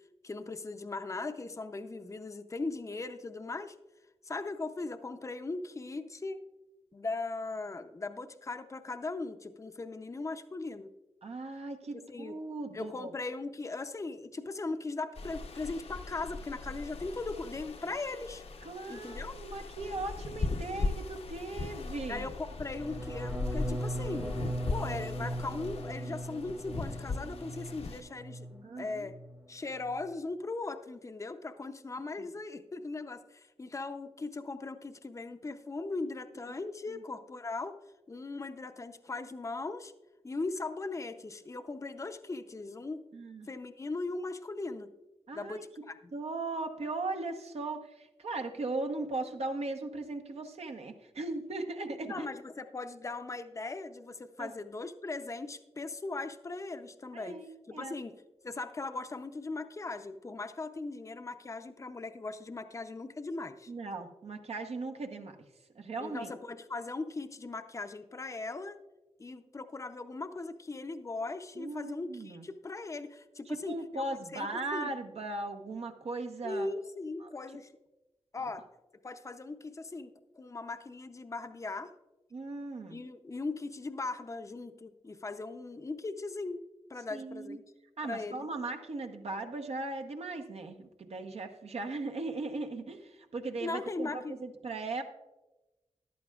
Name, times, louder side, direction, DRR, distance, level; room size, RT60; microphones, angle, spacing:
voice 1, 0.2-3.8 4.2-6.4 6.9-10.9 12.1-12.3 12.7-18.4 18.9-19.3 22.1-29.1 29.5-37.8 38.1-39.9 40.2-43.0 43.5-44.9 45.3-46.0 52.1-57.4 57.7-58.1 58.4-63.7 66.0-68.8 69.2-74.0 74.3-74.9 76.4-77.7 78.3-78.7 79.0-81.9 82.9-86.6 86.9-87.6 88.0-88.5 93.6-94.4, left 3 dB, 30° left, 8 dB, 0.6 m, -39 dB
voice 2, 11.2-13.1 18.6-22.3 28.6-29.1 32.2-32.3 36.9-37.0 43.1-43.5 45.3-45.8 46.1-52.3 54.4-54.5 57.1-57.9 63.7-65.4 65.7-66.3 71.6-72.5 73.5-76.7 77.2-77.3 78.4-78.5 82.3-83.0 87.1-87.6 88.0-95.0, right 2 dB, 70° right, 5 dB, 1.0 m, -38 dB
sound 1, 15.2-28.0, left 3 dB, 65° left, 0.8 m, -39 dB
sound 2, 22.7-28.6 28.9-29.4 29.7-30.1, right 1 dB, 20° right, 1.0 m, -39 dB
13.5 x 11.0 x 2.4 m, 1.1 s
cardioid pair, 65°, 11 cm